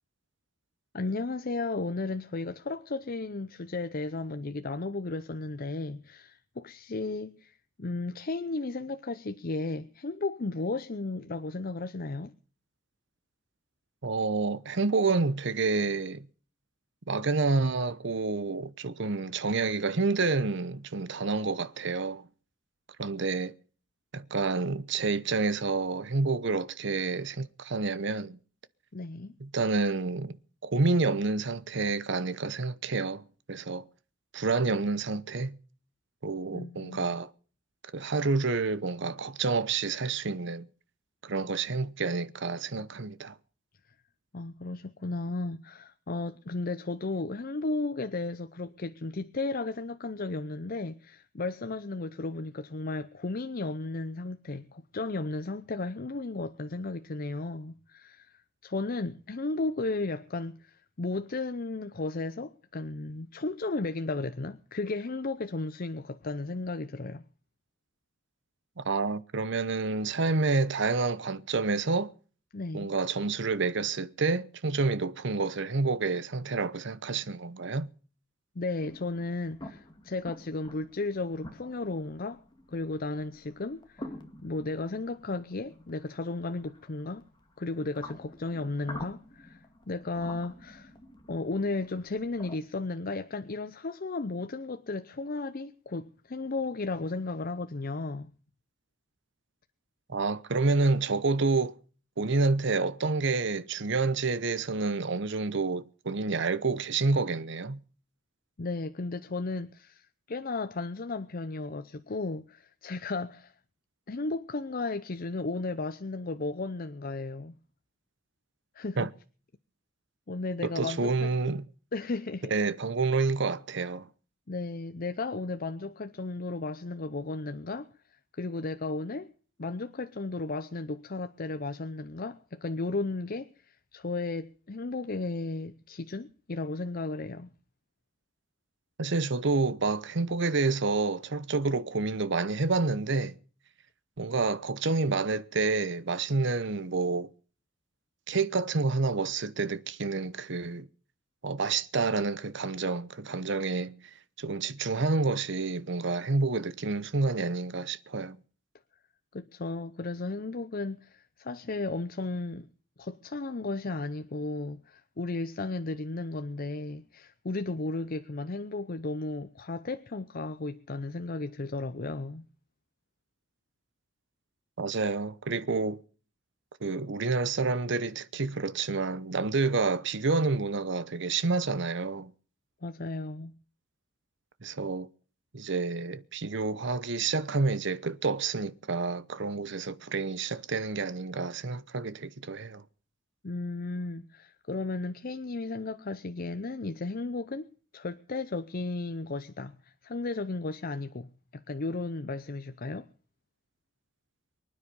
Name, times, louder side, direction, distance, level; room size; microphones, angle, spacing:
voice 1, 0.9-12.3 28.9-29.3 36.5-37.2 44.3-67.2 72.5-72.9 78.6-82.4 82.7-84.1 84.4-87.3 87.6-90.9 91.3-98.3 108.6-113.5 114.1-117.5 118.7-119.1 120.3-121.3 121.9-122.5 124.5-127.9 128.3-129.3 129.6-137.5 159.3-162.7 163.0-172.4 182.8-183.5 193.4-199.7 200.0-203.1, left 3 dB, 45° left, 0.7 m, -34 dB
voice 2, 14.0-16.3 17.1-22.3 23.0-23.5 24.1-28.4 29.4-30.4 30.6-33.9 34.3-35.6 36.2-37.3 37.9-40.7 41.2-43.3 68.8-72.1 72.7-77.9 100.1-101.8 102.2-107.8 119.0-119.1 120.6-121.7 122.5-124.1 139.0-143.4 144.2-147.3 148.3-150.9 151.4-154.1 154.4-158.4 174.8-176.0 176.8-182.3 184.6-185.1 185.5-192.8, right 3 dB, 65° right, 0.9 m, -29 dB
sound 1, 78.8-92.6, left 1 dB, 25° left, 1.9 m, -48 dB
24.0 x 9.7 x 5.3 m
head